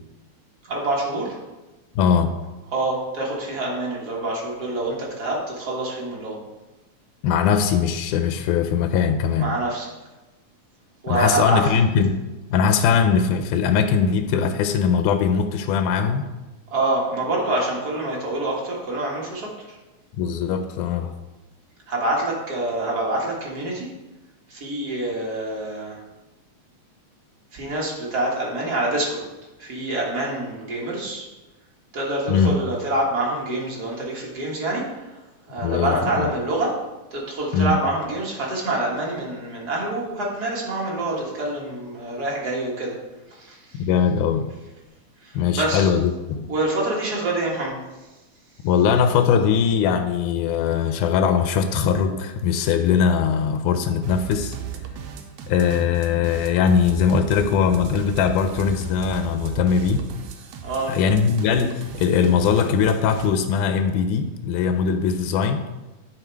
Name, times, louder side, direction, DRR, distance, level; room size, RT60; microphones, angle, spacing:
voice 1, 0.6-1.4 2.7-6.4 9.4-9.9 11.0-11.6 16.7-19.8 21.9-23.9 24.5-26.0 27.5-29.2 29.6-31.3 31.9-35.2 35.5-36.8 37.1-43.0 43.3-43.8 45.2-45.9 46.5-47.8 60.6-61.0, right 2 dB, 45° right, -3 dB, 1.4 m, -26 dB
voice 2, 2.0-2.3 7.2-9.5 11.1-12.2 12.5-16.3 20.2-21.1 32.3-32.6 35.6-36.3 37.5-37.7 43.7-44.5 45.4-46.5 48.6-54.6 55.5-60.1 60.9-65.6, left 7 dB, 85° left, 8 dB, 2.0 m, -20 dB
Techno-Freak, 54.0-63.3, right 8 dB, 75° right, 1.7 m, -36 dB
9.9 x 4.4 x 4.5 m, 1.1 s
omnidirectional pair, 3.6 m